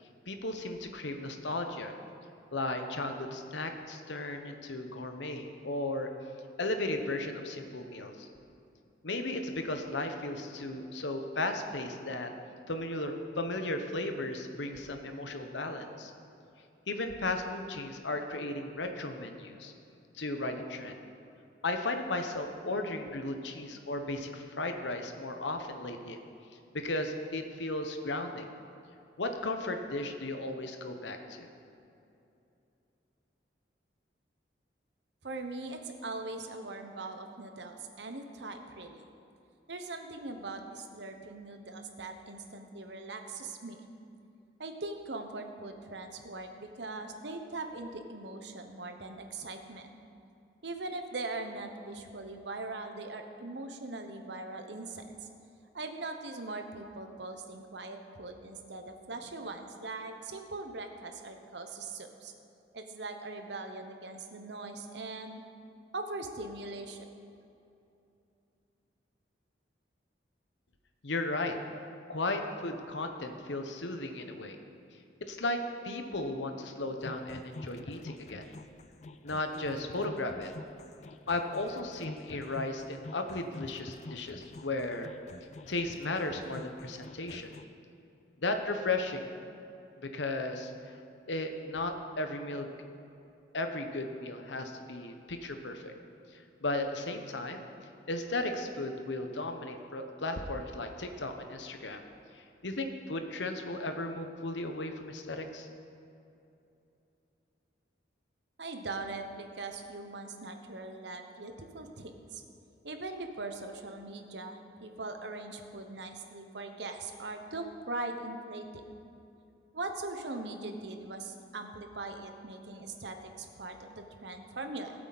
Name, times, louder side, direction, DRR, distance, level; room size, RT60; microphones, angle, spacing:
voice 1, 0.3-1.9 2.5-6.1 6.6-8.3 9.0-12.3 12.7-16.1 16.9-19.7 20.1-21.0 21.6-26.2 26.7-28.5 29.2-31.5 71.0-71.6 72.1-74.6 75.3-78.5 79.2-80.5 81.3-85.1 85.7-87.5 88.4-89.3 90.0-90.7 91.3-92.7 93.5-95.9 96.3-97.7 98.1-102.0 102.3-105.7, left 2 dB, 85° left, 5 dB, 1.1 m, -35 dB
voice 2, 35.2-39.0 39.7-43.8 44.6-49.9 50.6-55.3 55.7-62.3 62.7-65.4 65.9-67.0 108.6-112.4 112.8-118.7 119.7-124.9, right 2 dB, 75° right, 6 dB, 1.1 m, -41 dB
sound 1, 77.0-87.6, left 2 dB, 40° left, 0.4 m, -47 dB
19.0 x 8.1 x 4.1 m, 2.7 s
head